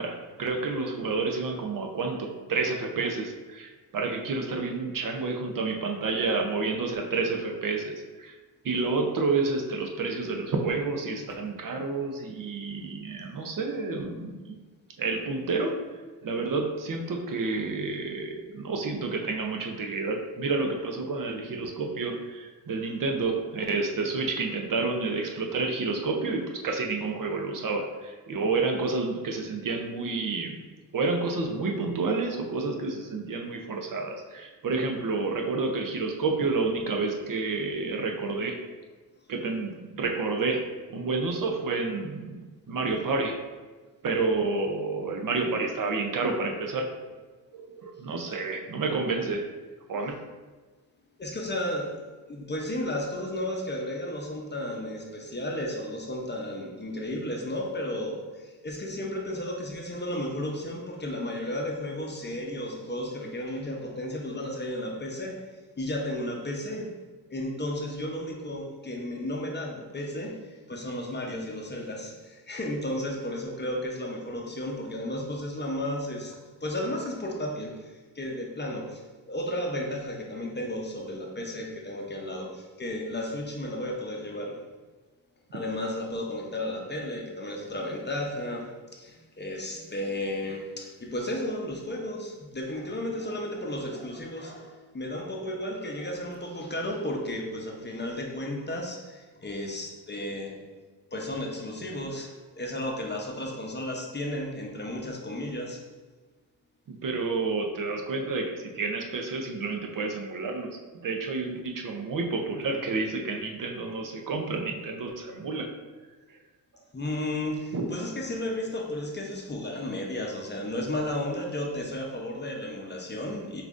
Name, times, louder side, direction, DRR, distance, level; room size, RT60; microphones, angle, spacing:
voice 1, 0.0-8.4 8.6-14.5 15.0-15.8 16.2-30.7 30.9-38.5 39.3-40.6 40.9-43.3 44.0-47.1 47.5-49.4 49.9-50.2 106.9-115.7 117.7-117.9, right 3 dB, 50° right, 2 dB, 0.7 m, -29 dB
voice 2, 51.2-52.0 52.3-66.9 67.3-84.6 85.5-100.6 101.1-105.8 116.9-123.6, left 1 dB, 25° left, 0 dB, 0.7 m, -33 dB
5.5 x 2.5 x 2.5 m, 1.3 s
supercardioid pair, 55°, 44 cm